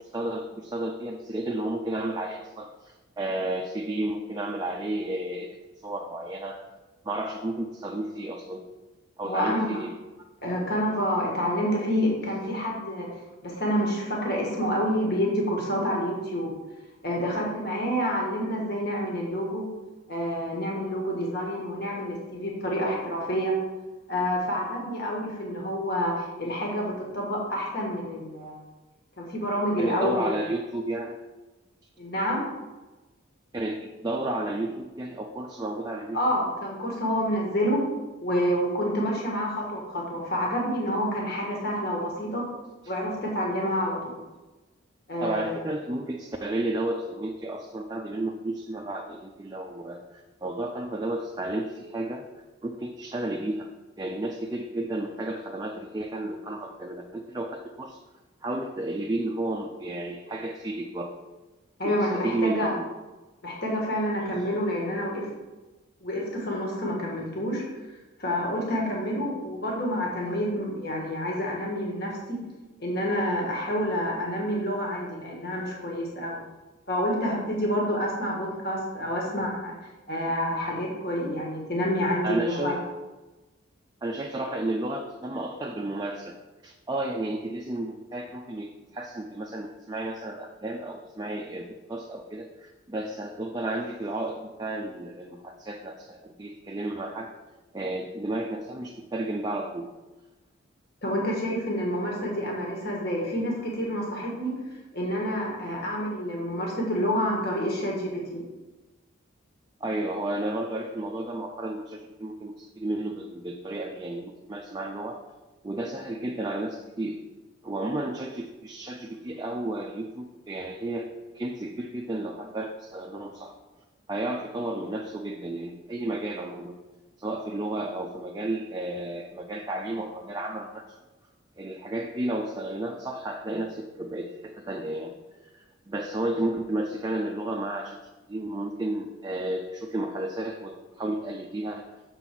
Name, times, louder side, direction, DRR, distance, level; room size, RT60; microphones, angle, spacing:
voice 1, 0.1-5.5 5.8-6.6 7.0-8.6 9.2-10.0 29.8-31.2 33.5-36.2 45.2-52.2 52.6-53.7 54.0-58.0 58.4-61.1 61.8-62.8 82.2-82.8 84.0-86.4 86.6-97.3 97.7-99.9 109.8-115.2 115.6-117.2 117.6-121.1 121.3-123.5 124.1-126.7 127.2-130.8 131.6-135.1 135.9-138.0 138.3-141.9, right 1 dB, 20° right, 1 dB, 0.4 m, -32 dB
voice 2, 9.3-9.7 10.4-13.1 13.4-16.6 17.0-19.6 20.1-23.6 24.1-28.6 29.2-30.3 32.0-32.4 36.1-37.8 38.2-42.4 42.8-44.2 45.1-45.6 61.8-62.7 63.4-65.3 66.0-67.6 68.2-72.4 72.8-76.4 76.9-79.7 80.1-82.8 101.0-104.5 104.9-108.4, equal, 50° left, -2 dB, 1.6 m, -28 dB
6.9 x 4.0 x 6.0 m, 1.1 s
head